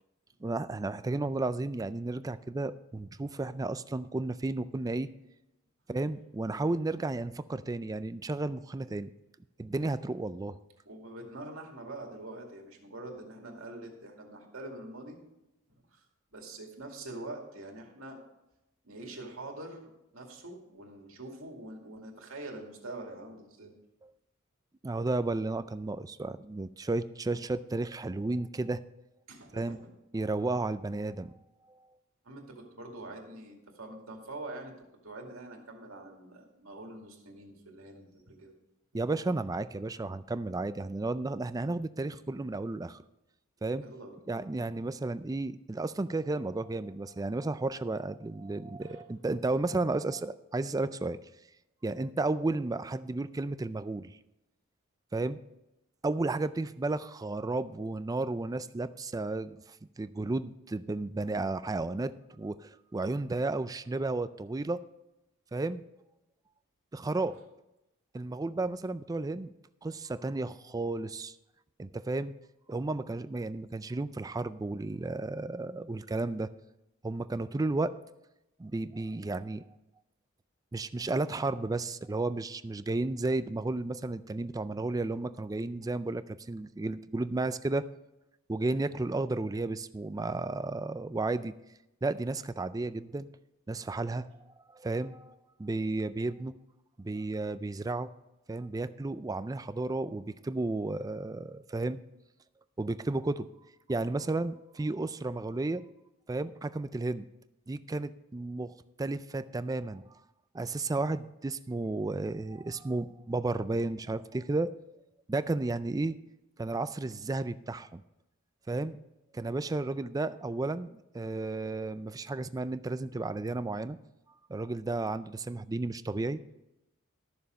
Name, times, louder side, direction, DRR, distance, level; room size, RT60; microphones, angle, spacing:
voice 1, 0.4-5.1 5.9-9.1 9.6-10.6 24.0-24.1 24.8-28.8 29.5-29.8 30.1-31.3 38.9-43.0 43.6-43.8 44.3-51.2 51.8-54.1 55.1-55.4 56.0-64.8 65.5-65.8 66.9-67.3 68.1-69.5 69.8-71.4 71.8-72.3 72.7-76.5 77.0-77.9 78.6-79.7 80.7-87.8 88.5-91.5 92.0-93.3 93.7-94.3 94.7-96.5 97.0-98.1 98.5-102.0 102.8-103.5 103.9-105.8 106.3-107.2 107.7-110.0 110.5-114.7 115.3-116.2 116.6-118.0 118.7-119.0 119.3-124.0 124.5-126.4, right 2 dB, 15° right, 13 dB, 0.3 m, -33 dB
voice 2, 10.8-15.2 15.7-16.0 16.3-18.2 18.8-23.7 29.3-29.9 32.2-34.7 35.0-38.5 43.8-44.3 48.8-49.0 67.1-67.4 94.0-94.2, right 2 dB, 70° right, 1 dB, 2.3 m, -45 dB
12.5 x 7.1 x 5.2 m, 0.90 s
head